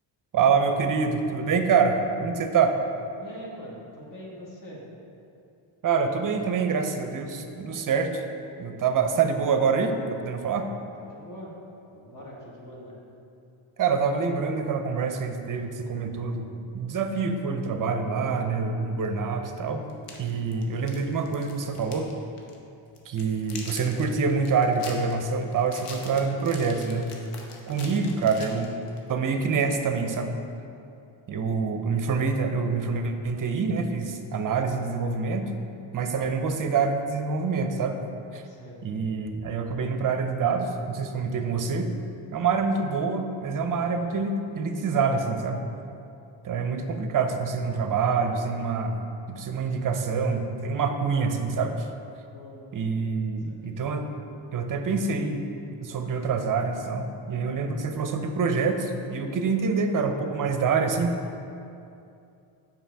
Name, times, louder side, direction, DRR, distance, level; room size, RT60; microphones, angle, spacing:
voice 1, 0.3-2.8 5.8-8.2 8.6-10.7 13.8-19.9 20.2-22.1 23.1-27.1 27.7-28.8 29.1-30.3 31.3-35.5 35.9-38.0 38.3-38.4 38.8-41.9 42.3-45.6 46.4-49.0 49.3-51.9 52.7-54.1 54.5-55.4 55.8-61.2, right 5 dB, 40° right, 6 dB, 0.6 m, -26 dB
voice 2, 3.2-4.8 11.0-11.5 11.9-13.0 38.4-38.8 43.7-44.1 52.3-52.9 53.5-53.8, equal, 40° left, -4 dB, 1.6 m, -44 dB
sound 1, 19.0-19.1 19.9-22.1 22.4-22.6 23.0-29.0, left 4 dB, 85° left, 1.0 m, -43 dB
7.4 x 5.4 x 3.4 m, 2.6 s
cardioid pair, 90°, 50 cm